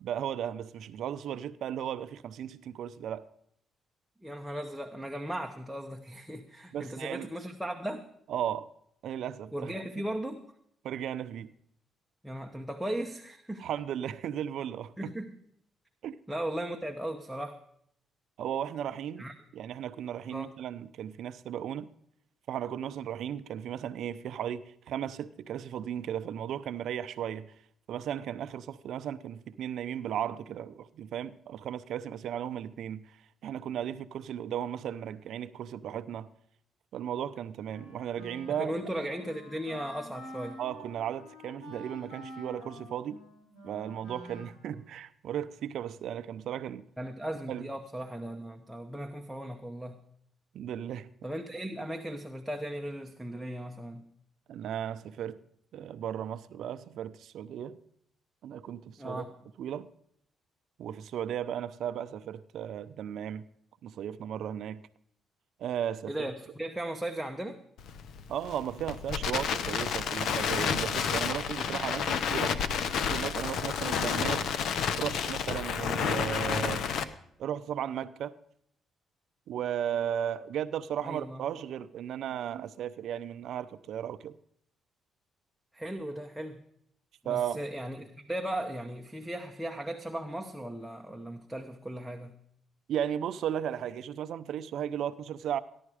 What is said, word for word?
بقى هو ده، بس مش مش قصدي سوبر جيت بقى اللي هو بيبقى فيه خمسين ستين كرسي ده، لا. يا نهار ازرق، انا جمعت انت قصدك ايه. انت بس سافرت يعني اتناشر ساعه بده اه للاسف. ورجعت فيه برضه؟ ورجعنا فيه. يا نهار، طب انت كويس. الحمد لله زي الفل اه. لا والله متعب قوي بصراحه. هو واحنا رايحين يعني احنا كنا رايحين اه. مثلا، كان في ناس سبقونا، فاحنا كنا مثلا رايحين كان في مثلا ايه، في حوالي خمس ست كراسي فاضيين كده، فالموضوع كان مريح شويه. فمثلا كان اخر صف ده مثلا كان في اتنين نايمين بالعرض كده واخدين فاهم، او الخمس كراسي مقسمين عليهم الاثنين، احنا كنا قاعدين في الكرسي اللي قدامهم مثلا مرجعين الكرسي براحتنا. فالموضوع كان تمام واحنا راجعين لكن بقى. وانتوا راجعين كانت الدنيا اصعب شويه. اه كنا العدد كامل تقريبا ما كانش فيه ولا كرسي فاضي، فالموضوع كان مرهق سيكا، بس انا كان بصراحه كان كانت ازمه دي حلو. اه بصراحه، ده ده- انت ربنا يكون في عونك والله. الحمد لله. طب انت ايه الاماكن اللي سافرتها تاني غير الاسكندريه مثلا؟ انا سافرت بره مصر بقى، سافرت السعوديه. انا كنت في السعوديه فتره اه. طويله. وفي السعوديه بقى نفسها بقى سافرت آه، الدمام، كنا صيفنا مره هناك. آه ايه ده، سافرت. السعوديه فيها مصايف زي عندنا؟ اه ما فيها ما فيها شواطئ كويسه وكل حاجه، بس بس انا ما رحتش بصراحه اماكن كتيره. ممكن مثلا اروح مثلا الدمام، رحت مثلا آه، رحت طبعا مكه. وجده بصراحه ما ايوه. رحتهاش غير ان انا اسافر يعني منها اركب طياره او كده. حلو ده حلو. ف بس يعني السعوديه بقى يعني في فيها فيها حاجات شبه مصر ولا ولا مختلفه في كل حاجه؟ يعني بص اقول لك على حاجه، شفت مثلا طريق سوهاج اللي هو اتناشر ساعه؟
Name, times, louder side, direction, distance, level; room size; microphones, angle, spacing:
voice 1, 0.0-3.2 6.7-7.3 8.3-8.7 9.0-9.7 10.8-11.5 13.6-15.1 16.0-16.2 18.4-19.3 19.5-21.9 22.5-27.5 27.9-36.3 36.9-38.7 40.6-43.2 43.6-46.8 47.5-47.7 50.5-51.1 54.5-55.4 55.7-57.8 58.4-59.2 59.6-59.9 60.8-63.4 63.8-64.8 65.6-66.1 68.3-72.7 73.1-74.5 75.0-76.8 77.4-78.3 79.5-84.4 87.2-87.6 92.9-95.6, right 9 dB, 75° right, 0.6 m, -35 dB
voice 2, 4.2-8.1 9.5-10.4 12.2-13.6 15.0-15.3 16.3-17.6 19.2-19.3 20.3-20.5 38.6-40.6 47.0-50.0 51.2-54.0 59.0-59.3 66.1-67.6 81.0-81.4 85.7-86.6 87.2-92.3, right 1 dB, ahead, 1.0 m, -37 dB
Wind instrument woodwind instrument, 37.7-45.0, left 1 dB, 90° left, 6.5 m, -47 dB
Crackle, 67.8-77.0, left 7 dB, 75° left, 0.8 m, -30 dB
15.0 x 11.0 x 4.9 m
cardioid pair, 90°, 0 cm